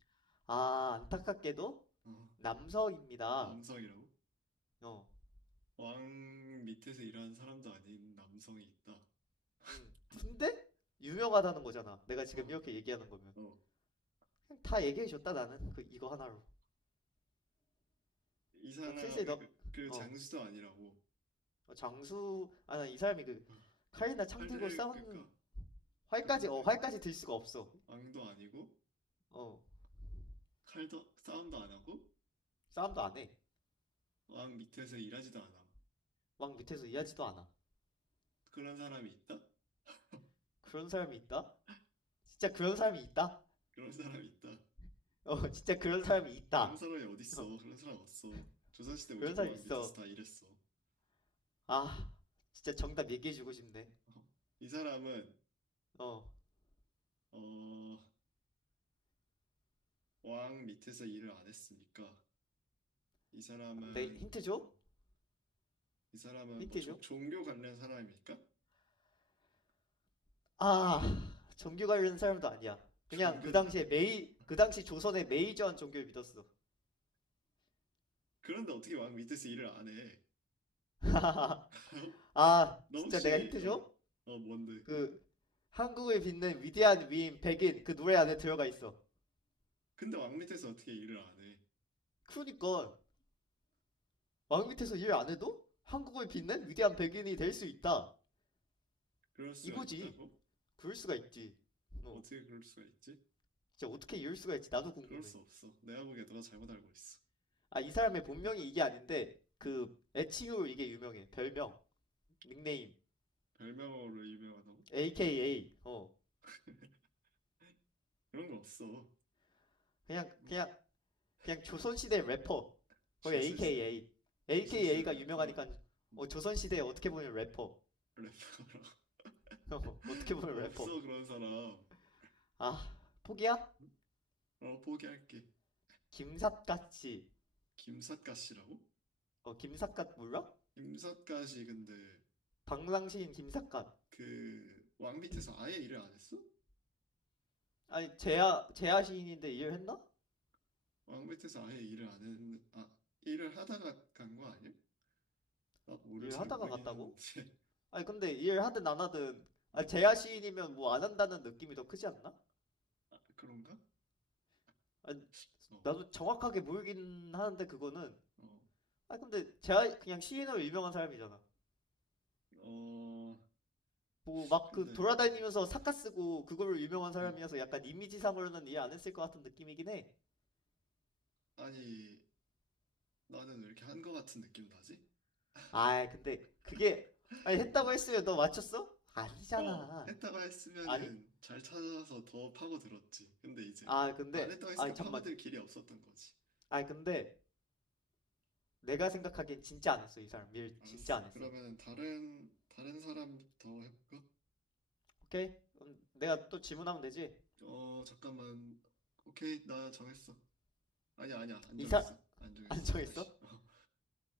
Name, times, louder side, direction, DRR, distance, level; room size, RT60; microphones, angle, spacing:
voice 1, 0.5-1.7 2.4-3.5 4.8-5.0 9.7-9.8 10.2-10.5 11.0-13.3 14.6-16.4 18.9-19.4 19.9-20.0 21.8-23.4 23.9-25.2 26.1-27.6 29.3-29.6 32.8-33.3 36.4-37.3 40.7-41.4 42.4-43.3 45.3-46.7 49.2-49.9 51.7-52.0 52.6-53.8 56.0-56.2 63.9-64.6 66.7-67.0 70.6-72.8 73.1-76.4 81.0-81.5 82.4-82.7 83.1-83.8 84.9-85.1 85.7-88.9 92.3-92.9 94.5-95.5 95.9-98.0 99.6-100.1 100.8-101.5 102.0-102.2 103.8-105.2 107.7-109.3 109.6-109.9 110.1-111.7 112.4-112.9 114.9-116.1 120.1-120.7 121.4-122.6 123.2-124.0 124.5-125.7 126.2-127.7 129.7-129.9 130.3-130.9 132.6-132.9 133.2-133.6 136.1-137.2 139.4-140.4 142.7-143.8 145.3-145.4 147.9-150.0 156.2-157.1 157.9-159.4 159.7-162.3 165.1-165.2 165.8-168.1 169.1-171.4 174.3-180.0 185.7-186.4 186.6-187.0 187.4-188.9 189.1-190.0 190.9-191.1 193.9-194.5 194.8-195.2 196.7-197.2 198.8-201.3 205.3-205.5 205.8-207.3 211.8-212.0 212.7-213.2, left 2 dB, 25° left, 6 dB, 1.2 m, -37 dB
voice 2, 3.4-4.1 5.8-9.0 9.6-9.8 10.1-10.2 12.3-12.5 13.4-13.6 18.5-19.4 19.7-20.9 23.5-23.6 24.4-25.3 26.3-26.4 27.9-28.7 30.7-32.0 34.3-35.7 38.5-39.4 39.9-40.2 41.7-41.8 43.8-44.6 46.6-48.5 48.7-50.6 54.1-54.2 54.6-55.3 57.3-58.1 60.2-62.2 63.3-64.3 64.6-64.7 66.1-68.4 73.1-73.8 78.4-80.2 81.7-82.1 82.9-83.8 84.3-84.8 90.0-91.6 95.1-95.2 99.3-100.3 102.1-103.2 105.1-107.2 109.6-109.8 113.6-114.9 116.4-116.9 117.6-117.8 118.3-119.1 120.4-120.6 121.4-121.6 123.2-123.7 124.6-125.6 126.1-126.3 128.2-128.9 129.2-129.6 130.0-131.8 132.2-132.3 134.6-135.4 137.8-138.8 140.8-142.2 144.1-146.4 151.1-152.9 153.2-154.7 155.9-157.5 159.7-159.9 163.4-163.8 165.3-165.9 168.4-168.6 172.5-173.4 174.3-175.0 177.2-177.3 181.6-182.2 183.3-185.0 185.5-185.8 186.7-186.8 187.3-187.9 189.6-193.9 194.3-196.3 200.8-201.1 201.3-204.2 207.6-208.8 209.4-210.4 211.2-212.0 212.4-213.9, right 2 dB, 45° right, 8 dB, 1.5 m, -48 dB
20.5 x 12.5 x 2.3 m, 0.35 s
head